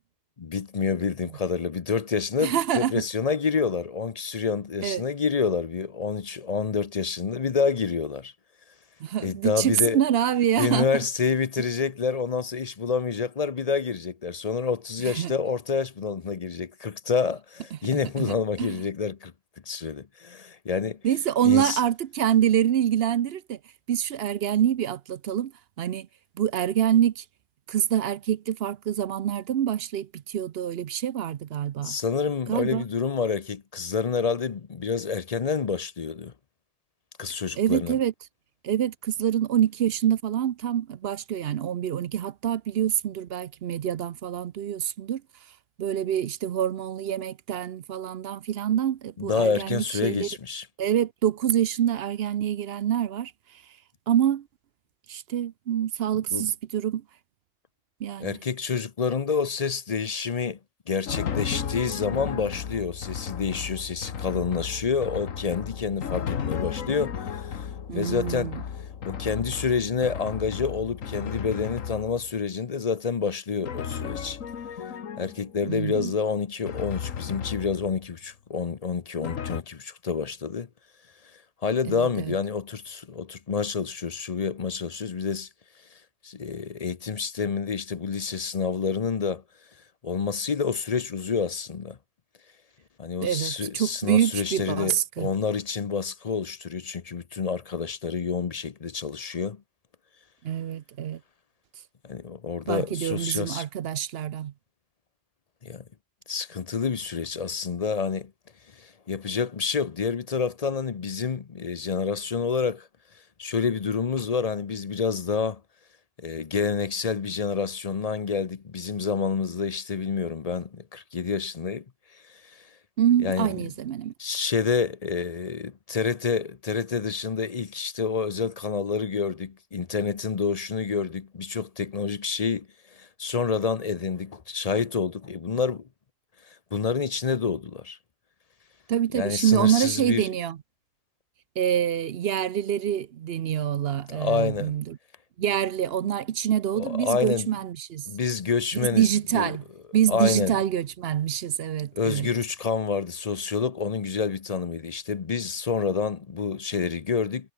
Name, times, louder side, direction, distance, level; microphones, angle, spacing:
voice 1, 0.4-8.3 9.2-10.0 10.6-19.3 19.7-21.0 21.4-21.8 31.8-36.3 37.2-38.0 49.2-50.7 56.3-56.5 58.2-60.6 60.9-68.5 69.1-74.4 75.2-80.7 81.6-85.5 86.2-89.4 90.0-92.0 93.0-99.6 102.0-103.7 105.6-105.8 106.3-108.3 108.8-112.9 113.4-115.6 116.2-121.8 122.3-122.6 123.2-123.7 124.2-135.8 136.7-138.0 139.1-140.3 144.1-144.7 146.7-147.5 148.1-149.5 150.1-150.5 151.9-157.5, left 5 dB, 40° left, 0.6 m, -28 dB
voice 2, 2.4-2.9 4.8-5.0 9.0-10.9 15.1-15.3 17.9-18.8 21.0-23.6 23.9-25.5 25.8-26.1 26.4-27.2 27.7-32.0 32.5-32.8 37.6-38.1 38.6-45.2 45.8-50.3 50.8-53.3 54.1-54.4 55.1-57.0 58.0-58.4 67.9-68.6 75.6-76.1 81.9-82.4 93.2-95.3 100.4-101.2 102.7-104.5 123.0-124.1 138.9-140.6 141.6-145.0 145.4-148.1 148.7-149.6 149.9-152.3, right 10 dB, 60° right, 0.8 m, -26 dB
Drum, 61.1-72.4 73.6-75.6 76.7-78.2 79.2-79.6, left 7 dB, 90° left, 1.6 m, -34 dB
omnidirectional pair, 1.3 m